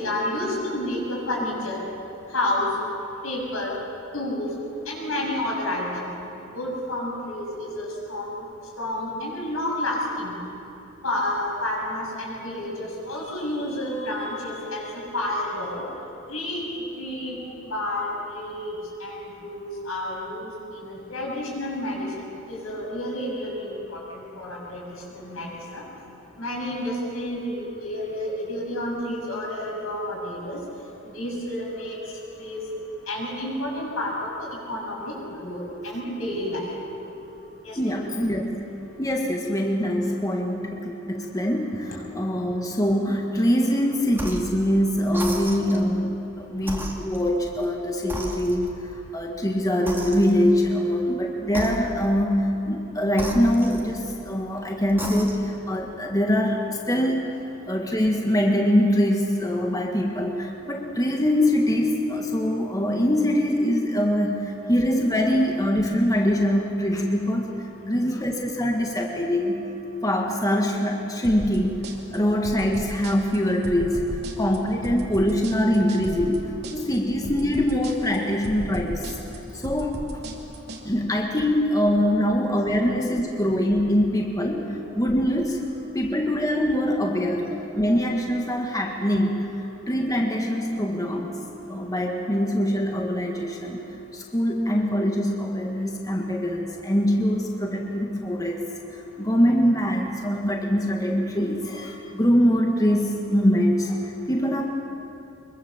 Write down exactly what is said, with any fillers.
They are used to make a furniture, house, paper, tools, and many other items. Wood from trees is a strong, strong and long-lasting. Far- Farmers and villagers also use uh, branches as a firewood. Tree, tree, bark, leaves, and roots are used in a traditional medicine. It is a really, really important for a traditional medicine. Many industries rely really on trees or uh, raw materials. This uh, makes trees an important part of the economic growth and daily life. Yes, Yeah, please. yes. Yes, yes, very nice point explained. Uh, so trees in cities means uh, we uh, we watch uh, the cities in uh, trees are in the village, uh, but there are uh, right now just uh, I can say uh, there are still uh, trees maintaining trees uh, by people, but trees in cities. Uh, so uh, in cities is uh, here is very uh, different condition of trees because green spaces are disappearing, parks are sh- shrinking, roadsides have fewer trees, concrete and pollution are increasing. So cities need more plantation drives. So I think uh, now awareness is growing in people. Good news, people today are more aware. Many actions are happening. Tree plantations programs uh, by many social organizations, school and colleges awareness campaigns, N G Os protecting forests, government bans on cutting certain trees, grow more trees movements. People are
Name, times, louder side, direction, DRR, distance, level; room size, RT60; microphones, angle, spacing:
voice 1, 0.0-1.8 2.3-2.7 3.2-3.7 4.1-4.5 4.9-6.1 6.5-8.4 8.8-10.3 11.0-15.8 16.3-17.3 17.7-18.7 19.0-25.8 26.4-30.6 31.1-32.0 32.4-32.6 33.1-34.3 34.7-35.1 35.4-36.6 37.6-38.0, left 1 dB, 80° left, -3 dB, 7.1 m, -30 dB
voice 2, 37.8-38.7 39.0-56.6 56.9-57.3 57.7-69.6 70.0-79.1 79.5-80.0 80.9-85.6 85.9-89.5 89.9-91.4 91.7-98.6 99.2-104.6, equal, 15° left, 1 dB, 1.6 m, -23 dB
sound 1, 44.1-44.6 45.1-45.9 46.6-47.7 48.1-48.9 49.8-50.6 51.5-52.2 53.1-54.2 54.8-55.6, right 1 dB, 10° right, 2.3 m, -35 dB
sound 2, 71.2-80.8, right 1 dB, 55° right, 2.6 m, -36 dB
24.0 x 22.5 x 7.2 m, 2.9 s
head